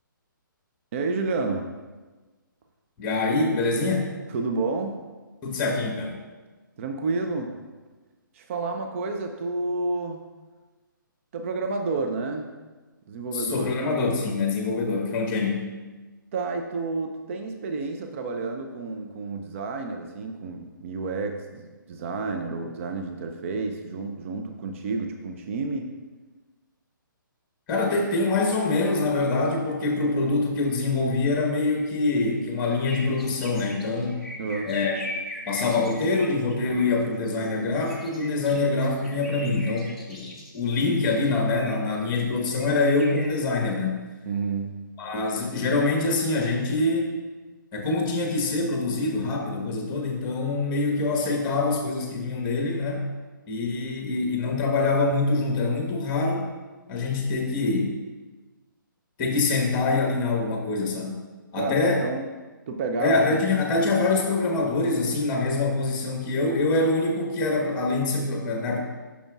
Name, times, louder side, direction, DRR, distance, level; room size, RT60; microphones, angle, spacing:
voice 1, 0.9-1.7 4.3-5.0 6.8-7.6 8.3-10.2 11.3-12.5 13.1-13.7 16.3-26.0 34.4-34.7 44.3-44.8 61.6-62.3 62.7-63.2, right 3 dB, 40° right, 4 dB, 0.5 m, -30 dB
voice 2, 3.0-4.1 5.4-6.2 13.3-15.8 27.7-34.2 34.6-35.0 35.5-44.0 45.0-47.1 47.7-53.1 53.5-56.5 56.9-58.0 59.2-61.2 61.5-62.0 63.0-68.8, left 3 dB, 25° left, 1 dB, 1.2 m, -25 dB
sound 1, 31.8-32.3 32.7-37.5 37.8-40.6 41.2-41.9 42.5-43.3, left 1 dB, ahead, 0.7 m, -41 dB
sound 2, 34.7-35.3 36.7-38.7, left 4 dB, 40° left, 0.6 m, -46 dB
8.8 x 6.1 x 2.4 m, 1.3 s
figure-of-eight pair, 140°, 11 cm